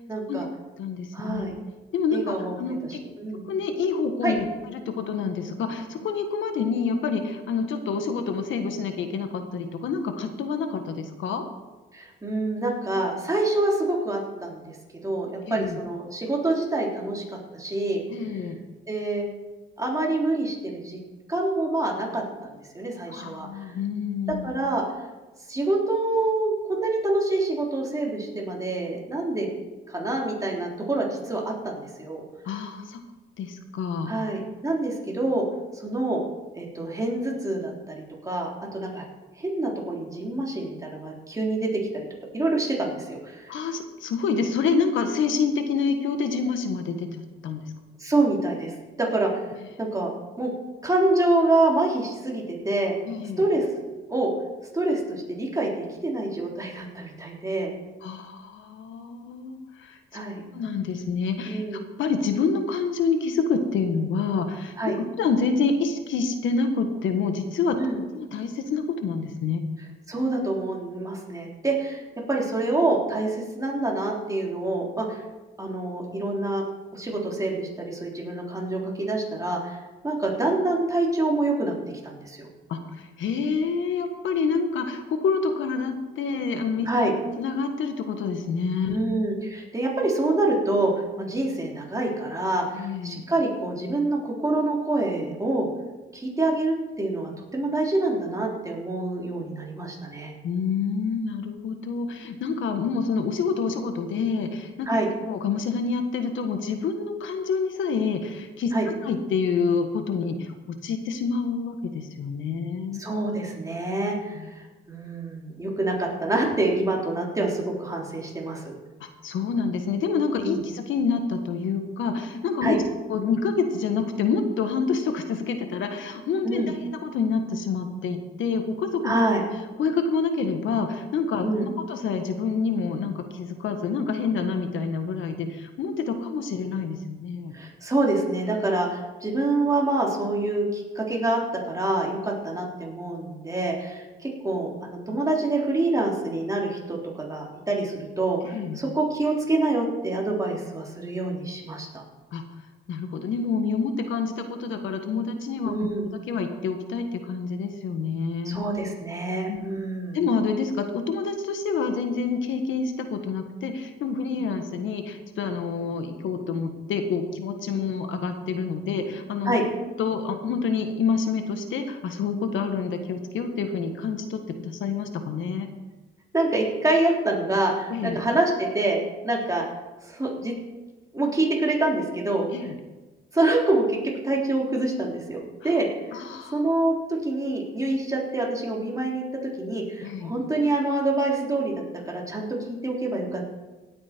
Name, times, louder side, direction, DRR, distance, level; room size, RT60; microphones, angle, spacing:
voice 1, 0.1-0.5 1.1-1.5 2.1-2.5 3.2-3.4 4.2-4.4 11.9-14.8 15.0-18.0 18.9-19.3 19.8-21.0 21.3-23.5 24.4-24.8 25.5-29.5 29.9-32.2 34.1-35.4 35.8-36.2 36.6-39.1 39.4-42.1 42.3-43.5 48.0-49.5 49.8-50.1 50.4-50.5 50.8-53.0 53.4-53.6 54.1-54.3 54.7-55.7 56.0-57.7 60.1-60.4 61.5-61.8 64.8-65.0 67.8-68.0 70.1-72.0 72.3-75.2 75.6-76.6 76.9-79.8 80.0-81.7 82.0-82.5 86.9-87.1 88.9-95.7 96.1-100.3 104.9-105.1 108.7-108.9 113.0-118.7 120.4-120.6 122.6-122.8 126.4-126.7 129.0-129.4 131.4-131.7 137.5-141.4 141.7-152.0 155.7-156.1 158.4-160.2 169.4-169.6 176.3-179.6 180.0-180.5 181.1-182.5 183.3-184.0 184.2-185.4 185.6-186.2 186.5-193.4, right 2 dB, 15° right, -2 dB, 3.5 m, -26 dB
voice 2, 0.8-1.5 1.9-3.0 3.5-11.5 15.4-15.8 18.1-18.6 23.1-24.5 32.4-33.0 33.4-34.1 43.5-47.7 53.0-53.4 58.0-60.2 60.5-67.8 68.1-69.6 82.7-86.9 87.4-89.0 92.7-93.2 100.4-104.9 105.3-108.7 109.0-113.0 114.3-114.5 119.0-122.8 123.1-126.6 126.9-129.1 129.8-137.5 148.5-148.8 152.3-152.4 152.9-158.7 159.5-159.6 160.1-169.6 170.0-175.7 177.9-178.2 182.5-182.7 185.6-185.8 186.1-186.5 190.0-190.3, left 5 dB, 75° left, 7 dB, 1.5 m, -27 dB
17.5 x 8.7 x 4.5 m, 1.2 s
cardioid pair, 90°, 20 cm